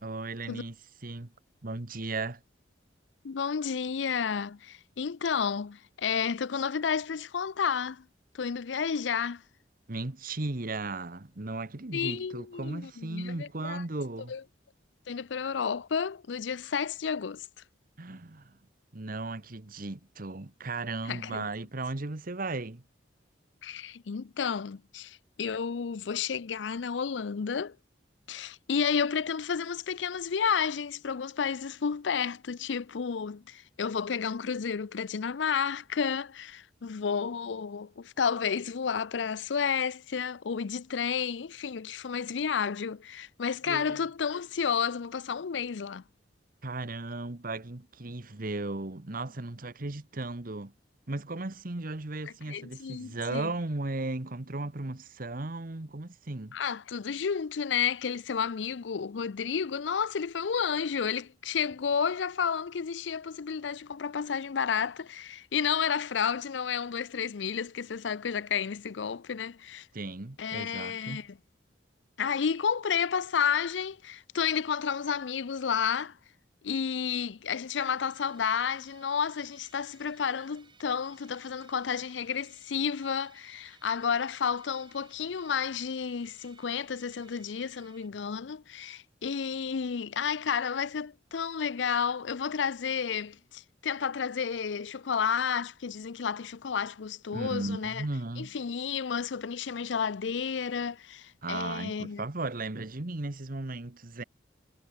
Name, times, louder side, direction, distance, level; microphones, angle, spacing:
voice 1, 0.0-0.8 1.0-1.3 1.6-2.4 9.9-14.3 18.0-18.6 18.9-22.8 43.7-44.0 46.6-50.7 51.1-56.6 69.9-71.3 97.3-98.5 101.4-104.2, right 2 dB, 50° right, 1.3 m, -36 dB
voice 2, 3.2-8.1 8.3-9.4 11.9-13.8 14.3-14.4 15.1-17.5 21.1-21.5 23.6-27.8 28.3-46.0 52.5-53.5 56.5-69.9 70.4-71.3 72.2-76.2 76.6-98.0 98.4-102.2, left 6 dB, 90° left, 0.5 m, -31 dB
Musical instrument, 77.8-88.1, right 5 dB, 25° right, 7.3 m, -61 dB
head